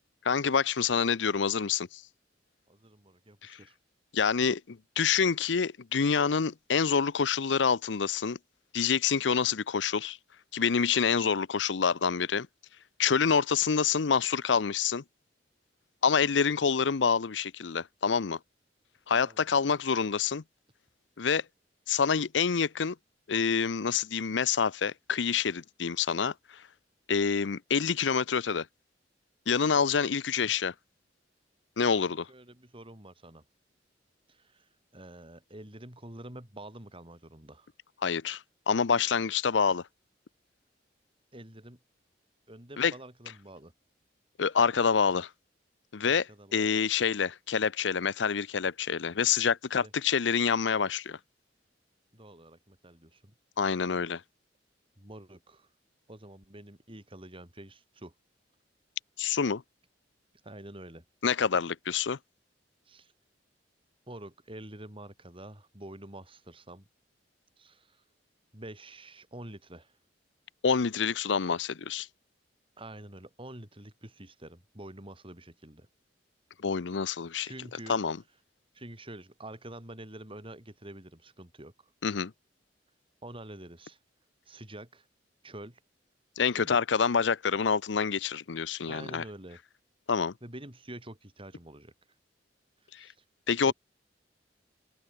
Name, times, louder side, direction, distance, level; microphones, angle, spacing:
voice 1, 0.2-2.0 3.4-3.6 4.1-8.4 8.7-10.2 10.5-12.5 13.0-15.0 16.0-18.4 19.1-20.4 21.2-21.4 21.9-23.0 23.3-26.6 27.1-28.7 29.5-30.7 31.8-32.3 38.0-39.8 42.8-42.9 44.4-45.3 45.9-51.2 53.6-54.2 59.2-59.6 61.2-62.2 70.6-72.1 76.6-77.5 77.9-78.2 82.0-82.3 86.4-89.2 90.1-90.3 93.0-93.1 93.5-93.7, left 6 dB, 80° left, 0.7 m, -27 dB
voice 2, 2.7-3.8 19.2-19.5 32.0-33.4 34.3-37.7 41.3-41.8 42.5-43.7 46.0-46.8 49.7-49.9 52.1-53.3 55.0-55.7 56.1-58.1 60.4-61.0 62.9-63.1 64.1-66.8 67.6-68.0 68.5-70.0 72.8-75.9 77.4-78.0 78.7-81.7 83.2-84.0 84.5-85.1 85.4-85.8 86.6-86.8 88.9-89.6 90.4-91.9 93.0-93.1 93.6-93.7, right 1 dB, 30° right, 6.3 m, -47 dB
head